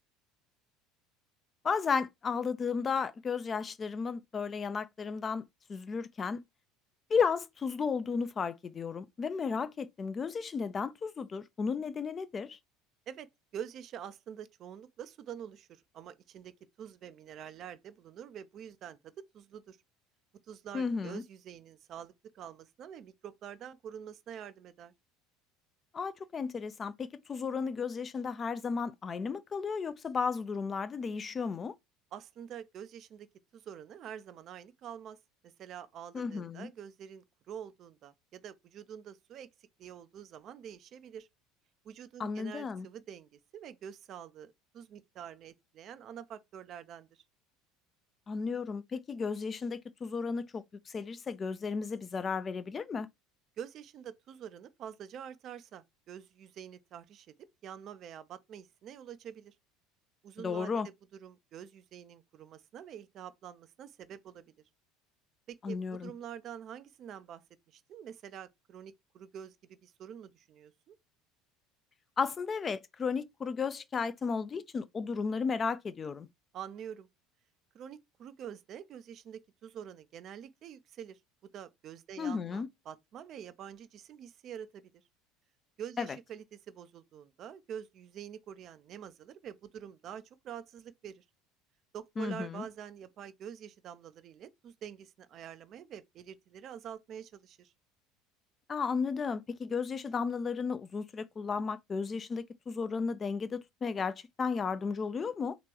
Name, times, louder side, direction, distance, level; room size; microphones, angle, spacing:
voice 1, 1.6-5.4 5.7-6.4 7.1-12.6 20.7-21.2 25.9-31.7 36.1-36.7 42.2-42.9 48.3-53.1 60.4-60.9 65.6-66.1 72.2-76.3 82.2-82.7 86.0-86.1 92.2-92.6 98.7-105.6, left 5 dB, 30° left, 0.4 m, -34 dB
voice 2, 13.5-16.5 16.8-19.8 20.5-24.9 32.1-33.3 33.5-35.2 35.4-39.5 39.8-41.3 41.8-47.2 53.6-57.3 57.6-59.6 60.2-64.5 65.5-67.4 67.7-71.0 76.5-77.1 77.7-81.2 81.5-85.0 85.8-91.2 91.9-97.7, right 9 dB, 45° right, 0.5 m, -46 dB
3.3 x 3.0 x 4.6 m
figure-of-eight pair, 65°, 0 cm